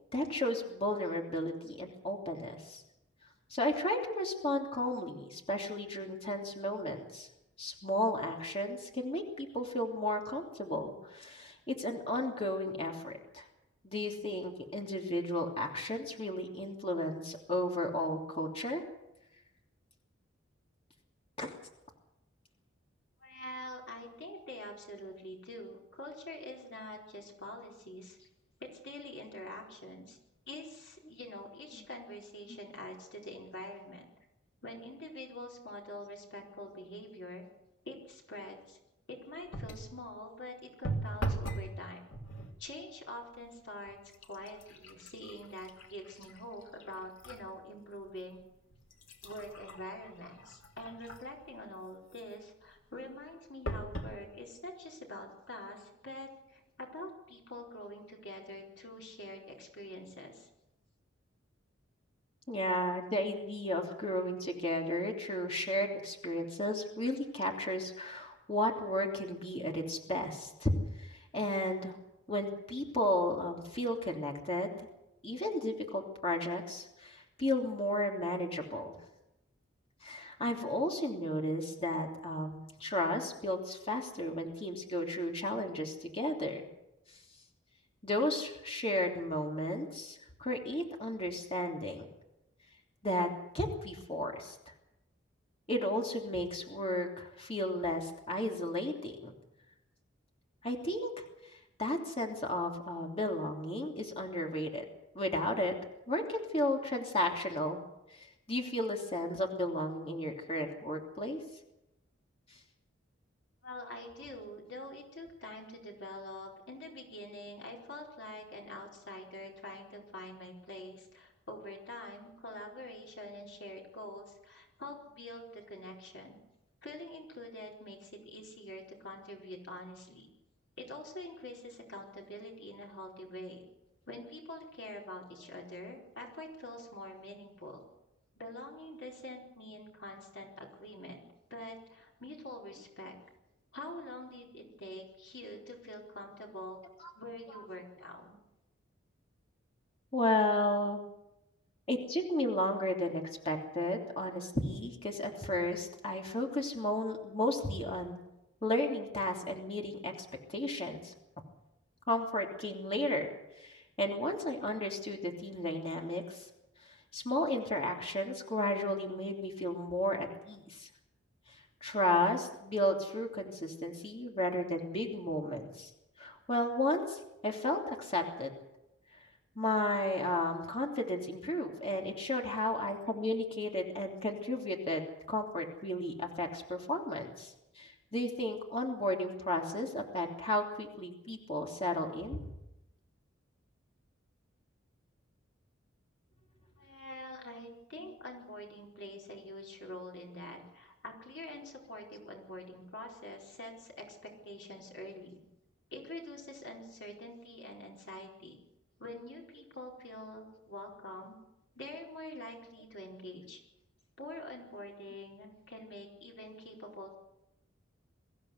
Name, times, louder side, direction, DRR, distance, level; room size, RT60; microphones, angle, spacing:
voice 1, 0.1-2.8 3.5-7.3 7.6-13.5 13.8-18.8 21.4-21.5 31.8-31.9 62.5-70.7 71.0-72.0 72.3-74.9 75.2-78.9 80.0-86.6 88.0-92.1 93.0-93.3 93.5-94.5 95.7-99.3 100.6-104.8 105.1-105.7 106.1-107.8 108.1-111.4 147.0-147.1 147.5-147.7 150.1-151.0 151.9-158.2 158.6-161.1 162.1-163.3 163.5-166.5 166.9-170.9 171.8-175.9 176.2-178.5 179.5-185.0 185.3-192.5, left 1 dB, 30° left, 2 dB, 3.1 m, -34 dB
voice 2, 23.2-28.2 28.6-30.2 30.5-34.0 34.6-37.4 37.8-38.8 39.1-42.0 42.6-44.0 44.2-48.4 49.2-60.5 113.6-126.4 126.8-130.3 130.8-133.6 134.1-137.8 138.3-141.2 141.5-143.2 143.7-146.8 147.1-148.4 196.8-204.2 204.4-205.4 205.9-208.6 209.0-211.4 211.7-213.6 214.2-217.2, left 1 dB, 65° left, 0 dB, 4.6 m, -46 dB
sound 1, 39.5-40.0 40.8-41.7 42.1-42.6 43.3-43.5 43.9-47.4 47.9-48.0 48.7-51.4 53.7-54.2 54.9-55.0 55.2-55.3, right 1 dB, 85° left, 2.8 m, -40 dB
23.0 x 15.5 x 8.1 m, 0.88 s
head